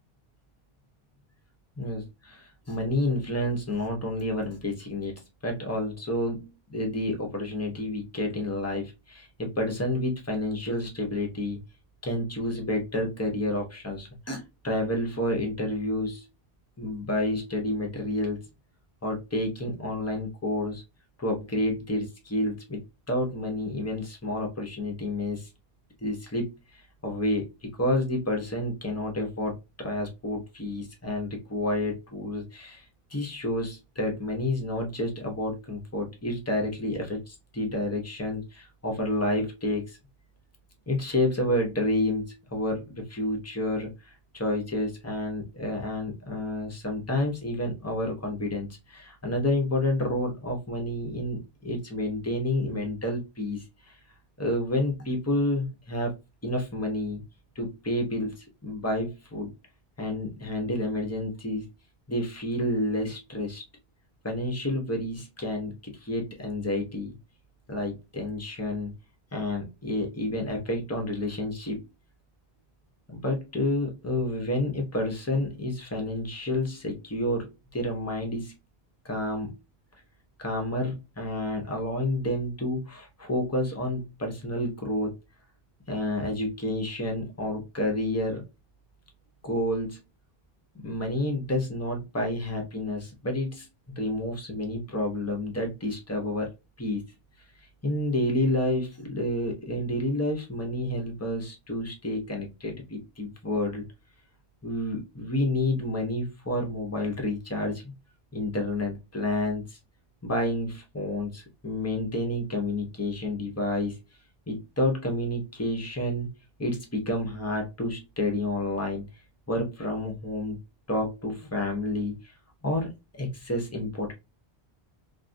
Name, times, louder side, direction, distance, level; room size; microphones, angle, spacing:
voice 1, 1.8-11.6 12.0-16.3 16.8-18.4 19.0-20.8 21.2-22.8 23.1-25.5 26.0-32.9 33.1-40.0 40.9-54.0 54.4-56.1 56.4-57.2 57.6-59.5 60.0-61.7 62.1-63.6 64.2-67.2 67.7-68.9 69.3-71.8 73.1-78.5 79.0-79.5 80.4-85.1 85.9-88.4 89.4-90.0 90.8-93.7 94.0-96.5 96.8-97.0 97.8-103.8 104.6-107.9 108.3-109.8 110.2-114.0 114.5-116.3 116.6-119.0 119.5-120.6 120.9-122.3 122.6-124.1, left 1 dB, 15° left, 0.6 m, -30 dB
2.7 x 2.4 x 2.5 m
omnidirectional pair, 1.1 m